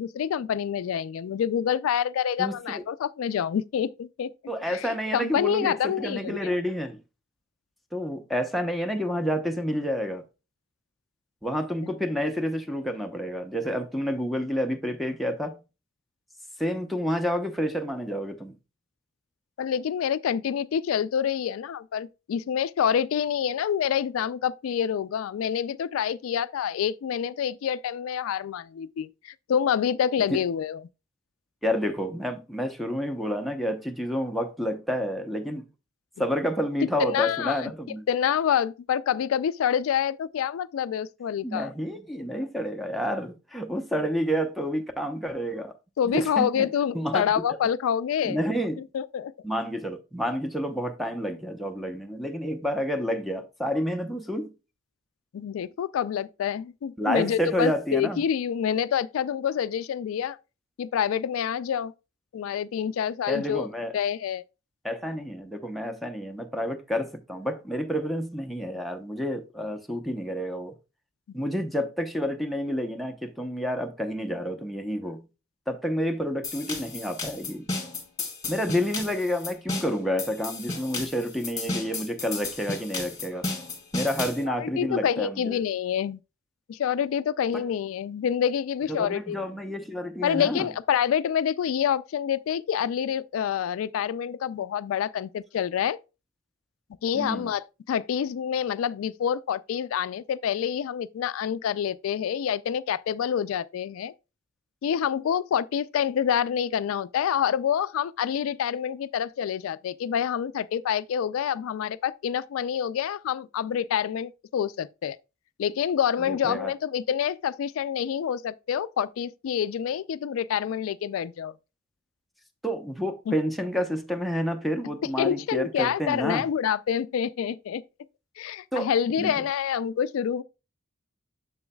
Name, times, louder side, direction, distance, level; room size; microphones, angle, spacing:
voice 1, 0.0-4.3 4.7-6.6 19.6-30.8 37.0-37.7 38.1-41.7 46.0-48.4 48.9-49.3 55.3-60.4 60.8-61.9 62.3-63.7 63.9-64.4 84.5-86.2 86.7-89.5 90.2-96.0 97.0-104.1 104.8-115.2 115.6-121.5 123.3-123.4 125.2-127.8 128.4-130.4, left 8 dB, 90° left, 0.3 m, -27 dB
voice 2, 2.4-2.8 4.5-7.0 7.9-10.2 11.4-15.6 16.6-18.5 30.3-30.4 31.6-35.7 36.2-38.1 41.4-45.7 46.1-46.7 46.9-47.4 48.2-48.8 49.4-54.5 57.0-58.2 63.3-64.0 64.8-70.7 71.3-75.3 75.7-77.7 78.5-83.5 83.9-85.6 87.5-87.6 88.9-90.7 97.1-97.5 116.3-116.7 122.6-126.5 128.7-128.9 129.2-129.4, equal, ahead, 0.7 m, -29 dB
sound 1, 76.4-84.4, left 3 dB, 20° left, 2.2 m, -33 dB
7.0 x 7.0 x 2.2 m
head